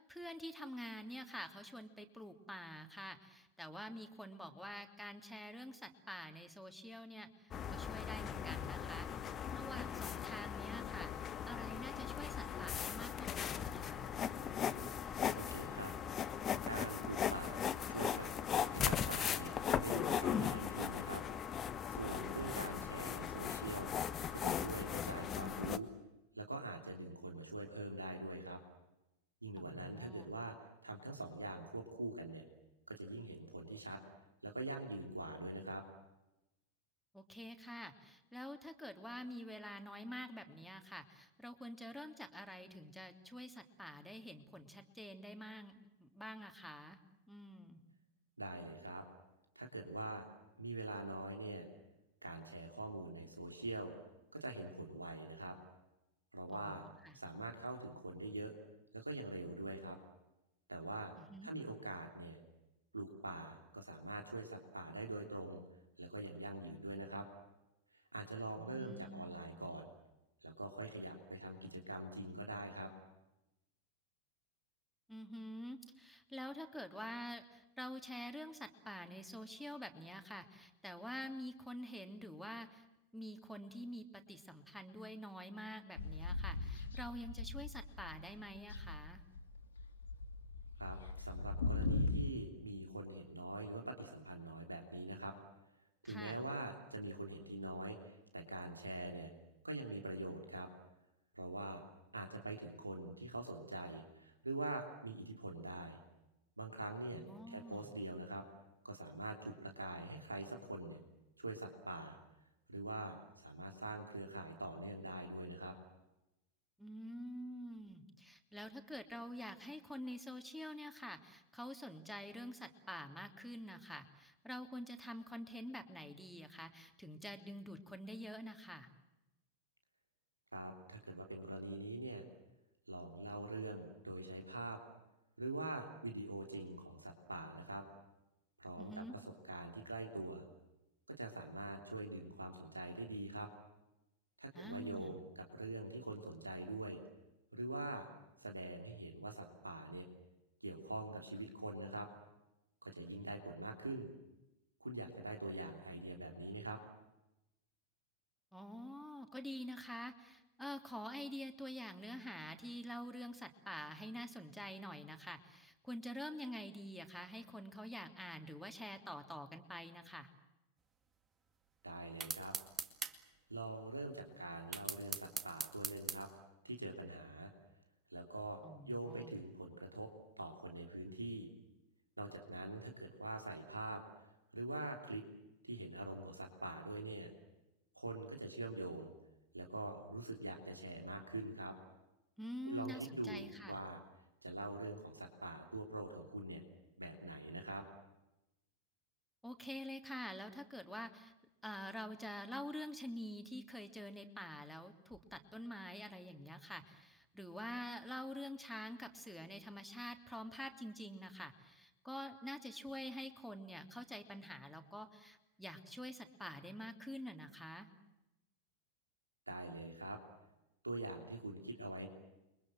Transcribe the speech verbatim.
เพื่อนที่ทำงานเนี่ยค่ะเขาชวนไปปลูกป่าค่ะแต่ว่ามีคนบอกว่าการแชร์เรื่องสัตว์ป่าในโซเชียลเนี่ยก็ช่วยได้เหมือนกันนะคะระหว่างสองทางเนี้ยค่ะอะไรน่าจะช่วยสัตว์ป่าได้มากกว่ากันนะคะแล้วก็อาจจะดึงคนมาช่วยเพิ่มได้ด้วยครับยิ่งกว่านั้นถ้าเกิดว่าทำทั้งสองอย่างควบคู่กันเนี่ยก็จะยิ่งเห็นผลที่ชัดแล้วก็ยั่งยืนกว่าด้วยนะครับ โอเคค่ะแล้วถ้าเกิดว่ามีเวลาน้อยมากแบบเนี้ยค่ะเราควรจะเริ่มจากอะไรถึงจะช่วยสัตว์ป่าได้เห็นผลชัดเจนได้บ้างบ้างอะคะอืมได้เลยครับ ถ้าเกิดว่ามีเวลาน้อยเนี่ยการแชร์ข้อมูลในโซเชียลก็จะเห็นผลไวนะครับ เพราะอ๋อว่าค่ะสามารถเข้าถึงคนได้เยอะแล้วก็ยังเร็วด้วยครับ แต่ว่าอือฮึ ถ้ามีโอกาสเนี่ยปลูกป่าก็สามารถช่วยสัตว์ป่าได้โดยตรงแล้วก็ยังยั่งยืนด้วยนะครับ อาจจะลองอืเริ่มจากออนไลมน์ก่อนแล้วก็ค่อยขยับไปทำกิจกรรมจริงก็ได้ครับ อือฮึแล้วถ้าเกิดว่าเราแชร์เรื่องสัตว์ป่าใน โซเชียล แบบเนี้ยค่ะแต่ว่ามีคนเห็นหรือว่ามีคนที่มีปฏิสัมพันธ์ด้วยน้อยมากแบบเนี้ยค่ะเรายังจะช่วยสัตว์ป่าได้ไหมอะคะครับสำหรับกรณีที่มีคนเห็นน้อยหรือว่าปฏิสัมพันธ์น้อยแบบนี้นะครับถึงค่ะแม้ว่าจะมีคนเห็นที่น้อยแต่การแชร์เนี่ยก็ยังมีประโยชน์ครับเพราะว่าอาจจะไปถึงคนที่เขาสนใจหรือว่ามีอิทธิพลได้บางครั้งเนี่ยอ๋แค่โพสต์อ เดียวนะครับก็สามารถจุดประกายให้ใครสักคนเนี่ยช่วยสัตว์ป่าหรือว่าสามารถสร้างเครือข่ายต่อเนื่องได้ด้วยนะครับ อืมแล้วถ้าเกิดเราอยากให้คนใน โซเชียล เนี่ยค่ะเขาสนใจเรื่องสัตว์ป่ามากขึ้นน่ะค่ะเราควรจะทำคอนเทนต์แบบไหนดีอะคะถึงจะดึงดูดคนได้เยอะน่ะค่ะครับถ้าเกิดว่าเป็นกรณีนี้เนี่ยลองเล่าเรื่องโดยใช้ภาพหรือว่าวิดีโอจริงของสัตว์ป่านะครับพร้ออือฮึมกับประสบการณ์ที่ใกล้ตัวก็จะสามารถช่วยดึงความสนใจได้ดีครับถ้าเกิดว่าโยงอากับเรื่องที่คนสนใจด้วยหรือว่าแสดงให้เห็นว่าสัตว์ป่าเนี่ยเกี่ยวข้องกับชีวิตคนนะครับก็จะยิ่งได้ผลมากขึ้นคุณอยากจะได้ตัวอย่างไอเดียแบบนี้ไหมครับ อ๋อก็ดีนะคะเอ่อขอไอเดียตัวอย่างเนื้อหาที่เล่าเรื่องสัตว์ป่าให้น่าสนใจหน่อยน่ะค่ะควรจะเริ่มยังไงดีอะคะให้คนเขาอยากอ่านหรือว่าแชร์ต่อๆกันไปน่ะค่ะได้เลยครับลองเริ่มจากการเล่าเรื่องสัตว์ป่าตัวหนึ่งครับที่เจอปัญหาแล้วก็อ๋โยงไปอถึงผลกระทบต่อคนในพื้นที่นอกจากนั้นถ้าเกิดว่าใส่ภาพหรือว่าคลิปที่เห็นอารมณ์ของสัตว์ป่าด้วยเนี่ยคนก็จะเชื่อมโยงแล้วก็รู้สึกอยากจะแชร์มากขึ้นครับอืมลองน่าสนใจคิดดูค่ะ ว่าจะเล่าเรื่องของสัตว์ป่าตัวโปรดของคุณเนี่ยแบบไหนนะครับ โอเคเลยค่ะแล้วถ้าเกิดว่าเอ่อเราจะเล่าเรื่องชะนีที่เคยเจอในป่าแล้วถูกตัดต้นไม้อะไรอย่างเงี้ยค่ะหรือว่าเล่าเรื่องช้างกับเสือในธรรมชาติพร้อมภาพจริงๆน่ะค่ะก็น่าจะช่วยให้คนเนี่ยเข้าใจปัญหาแล้วก็อยากช่วยสัตว์ป่าได้มากขึ้นอะนะคะได้เลยครับตัวอย่างที่คุณคิดเอาไว้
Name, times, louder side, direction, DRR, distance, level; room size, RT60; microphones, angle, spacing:
voice 1, 0.1-14.1 22.3-22.9 29.5-30.3 37.1-47.0 47.3-47.8 56.5-57.2 61.2-61.5 68.6-69.7 75.1-82.8 83.1-89.2 96.0-96.4 107.1-107.9 116.8-128.9 138.8-139.1 144.5-145.2 158.5-170.3 178.6-179.4 192.4-193.8 199.4-201.3 201.6-217.9, equal, ahead, 6 dB, 3.1 m, -48 dB
sound 1, 7.5-25.8, left 8 dB, 25° left, 1.4 m, -38 dB
voice 2, 15.3-15.9 16.6-18.3 18.7-21.2 21.9-23.9 24.3-25.9 26.3-28.6 29.4-30.5 30.8-32.4 32.9-34.0 34.4-35.8 48.4-49.0 49.5-50.2 50.6-51.6 52.2-53.9 54.3-55.5 56.3-56.8 57.1-58.5 58.9-60.0 60.7-61.1 61.4-62.4 62.9-65.6 66.0-67.2 68.1-69.9 70.4-72.9 90.8-95.3 96.0-99.3 99.6-100.7 101.3-101.8 102.1-106.0 106.6-107.2 107.5-108.4 108.8-111.0 111.4-112.2 112.7-115.7 130.5-132.2 132.9-134.8 135.4-137.8 138.6-139.2 139.5-140.4 141.2-143.5 144.4-147.0 147.5-148.0 148.4-150.1 150.6-152.1 152.8-154.1 154.8-156.8 171.8-172.5 173.5-176.3 176.6-177.5 178.1-178.6 178.9-180.1 180.4-181.5 182.2-184.3 184.5-185.2 185.6-187.3 187.9-189.1 189.5-191.7 192.6-194.0 194.4-196.6 197.0-197.8 219.5-220.2 220.8-222.1, right 2 dB, 80° right, 5 dB, 3.2 m, -44 dB
sound 2, 86.0-88.3 88.6-92.3, left 3 dB, 70° left, 2.8 m, -39 dB
sound 3, 172.2-173.1 174.7-176.2, right 6 dB, 20° right, 2.2 m, -40 dB
29.5 x 24.5 x 7.7 m, 0.94 s
figure-of-eight pair, 90°, 0 cm